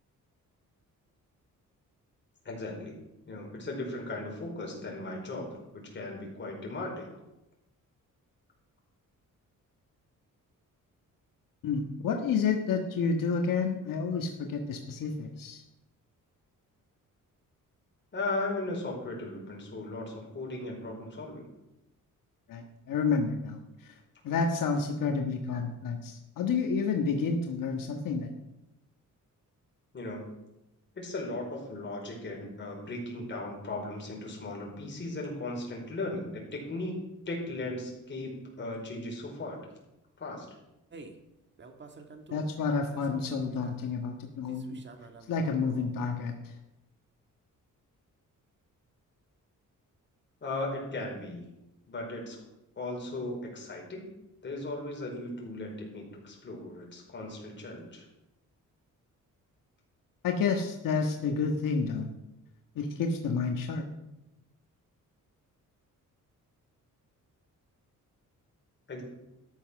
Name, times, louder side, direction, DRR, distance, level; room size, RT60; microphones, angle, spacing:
voice 1, 2.4-3.0 3.3-7.1 18.1-21.5 29.9-30.3 30.9-37.0 37.2-39.6 40.2-40.5 50.4-51.4 51.9-52.4 52.8-54.1 54.4-58.1 68.9-69.0, left 2 dB, 35° left, -1 dB, 4.6 m, -37 dB
voice 2, 11.6-15.6 22.5-23.9 24.2-28.3 42.3-44.8 45.3-46.5 60.2-62.1 62.7-63.9, left 5 dB, 85° left, 3 dB, 1.6 m, -30 dB
sound 1, 40.9-41.3 41.6-42.6 42.9-43.8 44.5-45.9, right 3 dB, 35° right, 1.4 m, -49 dB
13.5 x 10.0 x 6.3 m, 0.92 s
wide cardioid pair, 150°, 32 cm